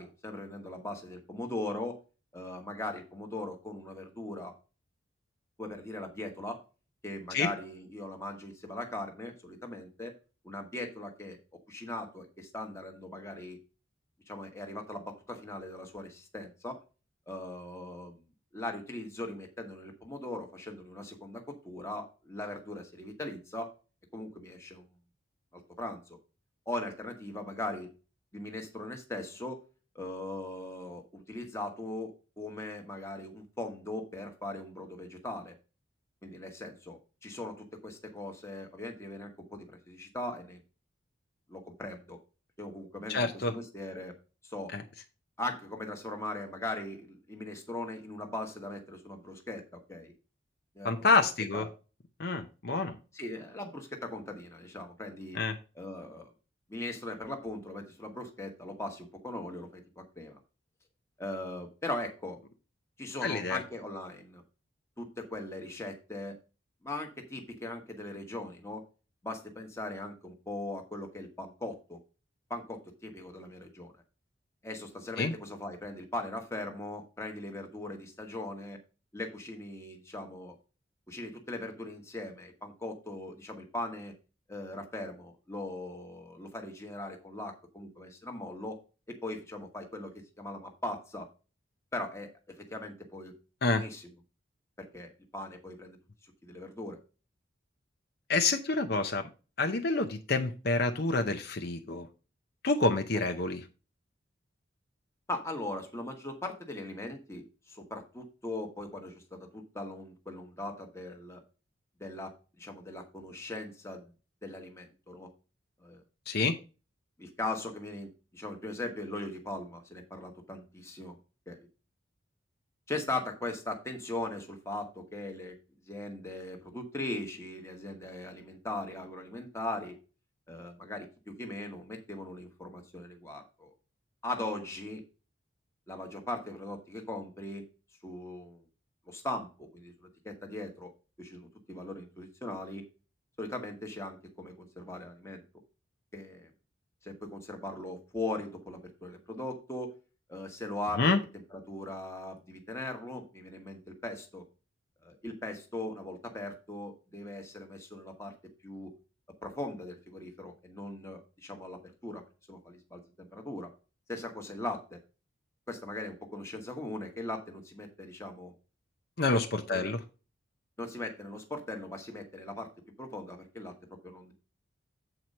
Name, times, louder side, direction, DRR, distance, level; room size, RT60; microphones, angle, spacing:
voice 1, 0.0-2.0 2.3-4.5 5.6-6.6 7.0-10.1 10.4-11.4 11.7-13.6 14.3-16.8 17.3-18.2 18.5-23.7 24.1-24.8 25.5-26.0 26.7-27.9 28.3-29.6 29.9-35.5 36.2-40.6 41.5-42.2 42.6-44.1 44.4-44.7 45.4-49.6 49.9-50.1 50.7-51.1 51.5-51.7 53.1-55.4 55.8-56.3 56.7-60.4 61.2-62.4 63.0-64.4 65.0-66.4 66.8-68.8 69.2-72.0 72.5-73.9 74.6-78.8 79.1-80.6 81.1-84.1 84.5-88.8 89.1-91.3 91.9-93.3 93.8-94.1 94.8-96.0 96.2-97.0 103.4-103.5 105.3-111.4 112.0-114.1 114.4-115.3 115.8-116.0 117.2-121.2 121.5-121.6 122.9-125.6 125.9-130.0 130.5-133.7 134.2-135.0 135.9-137.7 138.0-138.6 139.1-140.9 141.2-142.9 143.4-145.4 146.1-146.5 147.0-149.9 150.3-151.1 151.5-154.4 155.0-158.3 158.6-158.9 159.4-162.2 162.5-163.7 164.1-165.0 165.7-168.5 169.7-169.9 170.8-172.7 173.0-173.7 174.0-174.3, left 2 dB, 15° left, 2 dB, 1.2 m, -40 dB
voice 2, 43.1-43.5 44.7-44.8 50.8-51.7 52.2-53.0 55.3-55.6 63.2-63.6 75.2-75.3 93.6-93.8 98.3-99.2 99.6-102.1 102.6-103.6 116.3-116.6 151.0-151.2 169.2-170.0, left 3 dB, 50° left, 6 dB, 0.6 m, -28 dB
7.8 x 4.4 x 5.3 m, 0.33 s
head